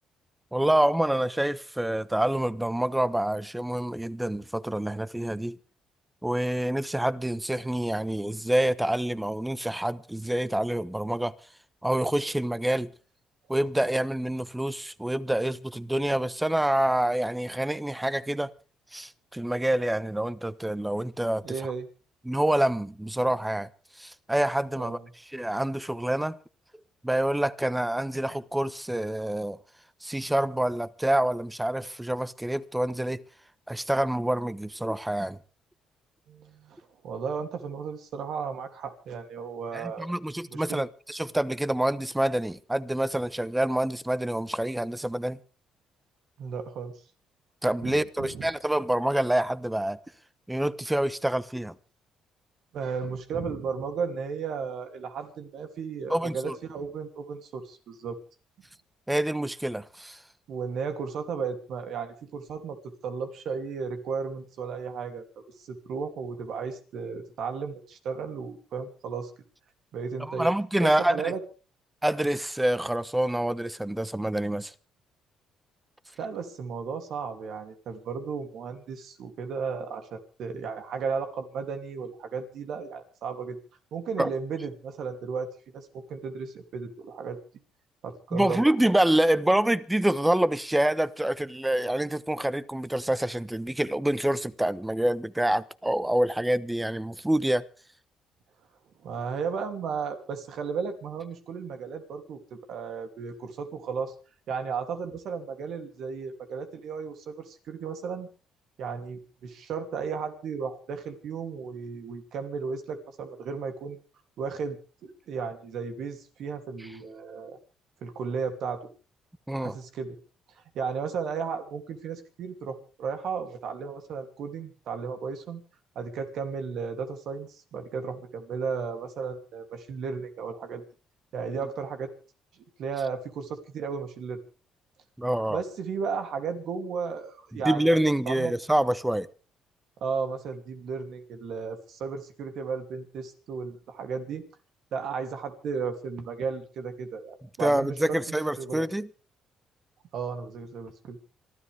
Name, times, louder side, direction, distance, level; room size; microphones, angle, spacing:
voice 1, 0.5-5.6 6.2-11.3 11.8-12.9 13.5-18.5 18.9-21.5 22.2-23.7 24.0-25.0 25.3-26.4 27.0-29.6 30.0-33.2 33.7-35.4 39.7-45.4 47.6-50.0 50.5-51.7 56.1-56.5 59.1-60.2 70.2-71.3 72.0-74.7 84.2-84.3 88.3-97.6 119.5-119.7 135.2-135.6 137.6-139.3 147.6-149.1, right 1 dB, 10° right, 1.0 m, -27 dB
voice 2, 21.4-21.9 24.8-25.1 36.3-40.1 40.5-40.8 46.4-47.0 47.8-48.5 52.7-58.2 60.5-62.8 63.0-65.3 65.6-69.3 69.9-70.5 70.8-71.4 76.2-83.6 83.9-87.4 88.0-88.7 99.0-102.4 102.7-104.1 104.5-108.3 108.8-114.0 114.4-114.8 115.0-117.6 118.0-118.9 119.6-120.2 120.5-125.6 125.9-130.8 131.3-132.1 132.5-134.4 135.5-138.0 138.3-138.5 140.0-144.4 144.9-148.2 148.6-148.9 150.1-151.2, right 5 dB, 70° right, 2.8 m, -34 dB
27.0 x 13.0 x 3.5 m
supercardioid pair, 70°, 0 cm